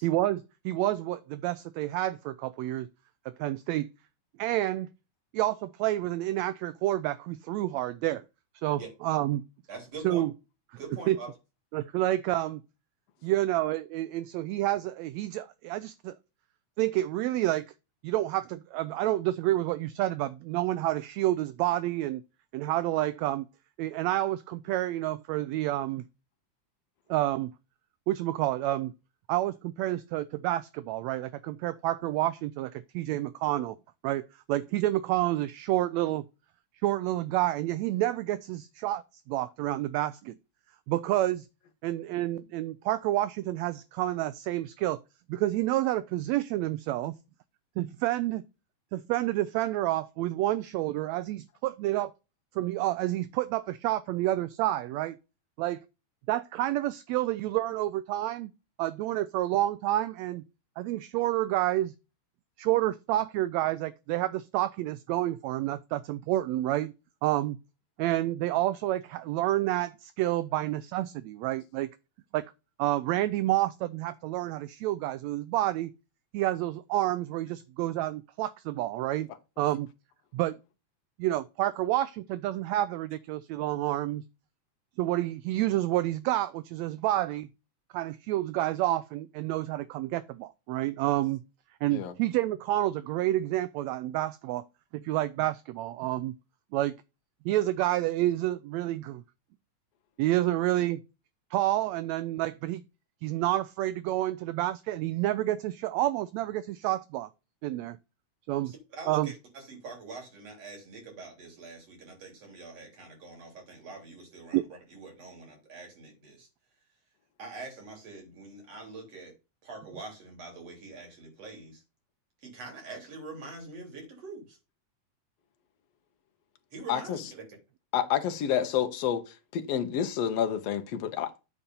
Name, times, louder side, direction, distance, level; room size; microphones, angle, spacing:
voice 1, 0.0-2.9 3.4-3.9 4.4-4.9 5.3-8.2 8.6-9.4 10.0-10.3 11.1-11.2 11.7-12.6 13.2-16.1 16.8-17.7 18.0-22.2 22.5-23.5 23.8-26.0 27.1-27.5 28.1-28.9 29.3-33.8 34.0-36.2 36.8-40.3 40.9-41.5 41.8-45.0 45.3-47.1 47.8-48.4 48.9-52.1 52.6-55.2 55.6-55.8 56.3-58.5 58.8-60.4 60.8-61.9 62.6-66.9 67.2-67.6 68.0-71.9 72.3-72.5 72.8-75.9 76.3-79.3 79.6-79.9 80.3-80.5 81.2-84.2 85.0-87.5 87.9-91.4 91.8-94.7 94.9-96.3 96.7-96.9 97.4-99.2 100.2-101.0 101.5-102.8 103.2-107.3 107.6-108.0 108.5-108.7 109.1-109.3 114.5-114.6, right 15 dB, 80° right, 1.6 m, -29 dB
voice 2, 9.7-10.3 10.8-11.3 108.6-116.5 117.4-119.3 119.6-121.8 122.4-124.6 126.7-127.5, right 3 dB, 55° right, 4.4 m, -44 dB
voice 3, 127.9-129.2 129.5-131.4, left 9 dB, 65° left, 2.0 m, -29 dB
8.7 x 4.2 x 5.3 m
omnidirectional pair, 3.5 m